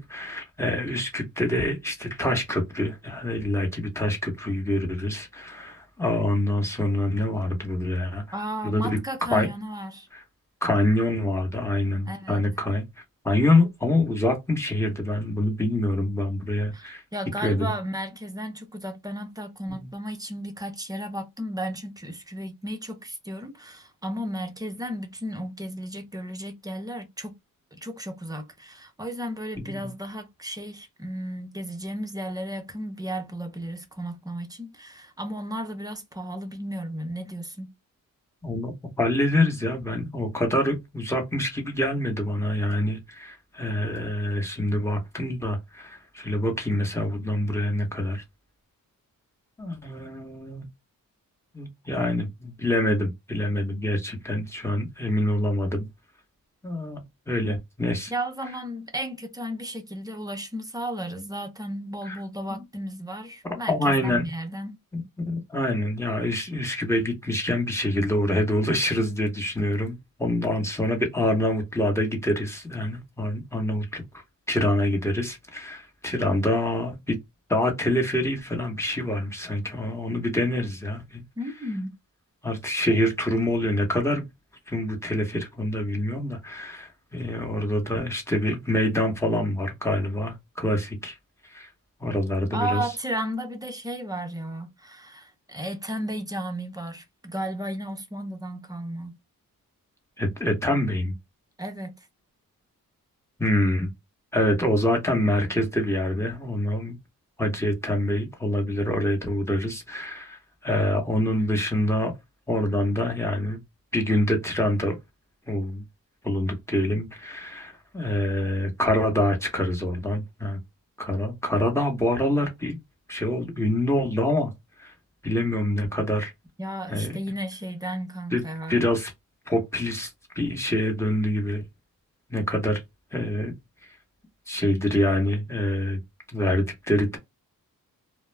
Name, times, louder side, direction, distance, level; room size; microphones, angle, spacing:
voice 1, 0.0-8.2 8.6-9.0 9.3-9.5 10.1-10.2 10.6-12.9 13.2-17.0 17.4-17.7 19.7-19.9 29.6-29.9 38.4-48.2 49.6-50.7 51.5-55.9 56.6-58.1 62.0-62.2 62.5-62.6 63.7-64.3 64.9-77.2 77.5-81.2 82.4-84.2 84.7-91.2 91.4-91.7 92.0-92.9 100.2-101.1 103.4-103.9 104.3-106.9 107.4-112.1 112.5-113.6 113.9-114.9 115.5-115.8 116.2-120.6 121.0-122.8 123.1-124.5 124.8-124.9 125.2-126.3 126.9-127.2 128.3-128.4 128.7-129.1 129.5-131.6 132.3-132.8 133.1-133.5 133.8-134.0 134.5-136.0 136.3-137.2, left 1 dB, 10° left, 0.9 m, -26 dB
voice 2, 8.3-10.1 12.1-12.4 16.7-27.3 27.7-37.7 58.1-64.8 81.4-82.0 92.5-99.1 101.6-101.9 126.6-128.8, right 1 dB, 10° right, 0.6 m, -34 dB
2.2 x 2.1 x 3.2 m
cardioid pair, 90°, 34 cm